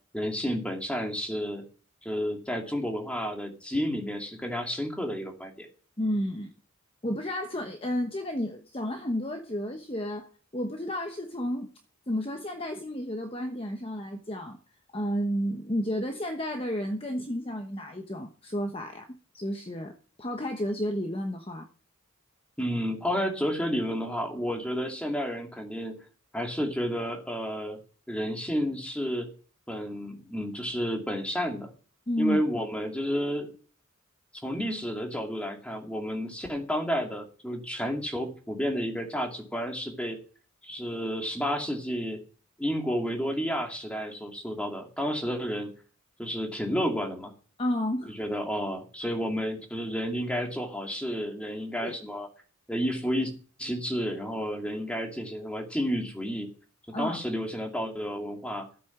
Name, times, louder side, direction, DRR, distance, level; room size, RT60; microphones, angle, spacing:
voice 1, 0.1-1.6 2.0-5.7 22.6-26.1 26.3-27.8 28.1-29.3 29.7-31.7 32.2-33.5 34.3-40.2 40.6-42.2 42.6-45.7 46.2-47.3 48.2-52.3 52.7-53.3 53.6-56.5 57.0-58.7, equal, 5° left, 2 dB, 2.4 m, -31 dB
voice 2, 6.0-6.5 7.0-10.3 10.5-11.7 12.1-14.6 14.9-21.7 32.1-32.4 47.6-48.1 51.8-51.9 56.9-57.2, equal, 25° left, 5 dB, 1.1 m, -31 dB
13.5 x 8.5 x 5.9 m, 0.39 s
head